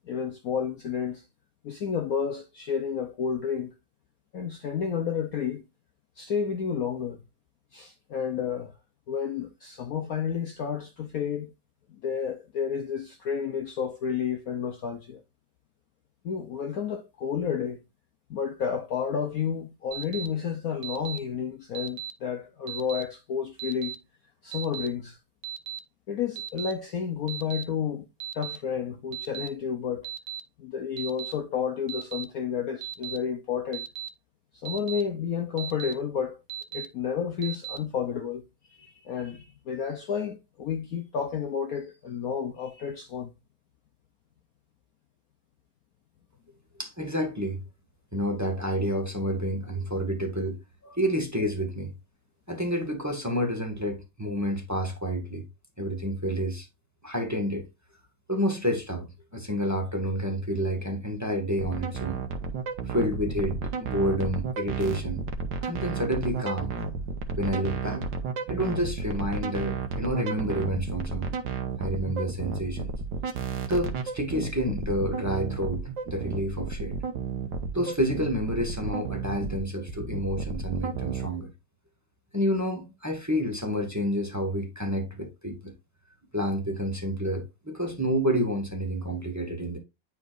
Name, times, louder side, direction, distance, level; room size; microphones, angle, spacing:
voice 1, 0.1-1.2 1.6-3.7 4.3-5.6 6.2-7.2 7.7-8.7 9.1-11.5 11.9-15.2 16.2-17.8 18.3-24.0 24.4-25.2 26.1-28.1 28.3-30.1 30.6-33.9 34.5-36.4 36.7-38.4 38.7-43.3 50.8-51.0, left 7 dB, 60° left, 1.1 m, -31 dB
Alarm, 19.9-20.3 20.8-21.2 21.7-22.1 22.7-23.0 23.6-23.9 24.5-24.9 25.4-25.8 26.4-26.7 27.3-27.6 28.2-28.6 29.1-29.5 30.0-30.4 31.0-31.3 31.9-32.2 32.8-33.2 33.7-34.1 34.6-35.0 35.6-35.9 36.5-36.9 37.4-37.8, right 11 dB, 55° right, 1.1 m, -36 dB
voice 2, 46.8-47.6 48.1-50.6 51.0-51.9 52.5-55.4 55.8-56.7 57.0-57.6 58.3-59.1 59.3-62.2 62.8-65.2 65.6-66.7 67.4-68.1 68.5-71.3 71.8-72.9 73.7-77.0 77.7-81.5 82.3-85.7 86.3-89.8, equal, 10° right, 1.5 m, -29 dB
sound 1, 61.6-81.3, right 4 dB, 75° right, 1.7 m, -32 dB
10.0 x 4.4 x 2.5 m
omnidirectional pair, 2.0 m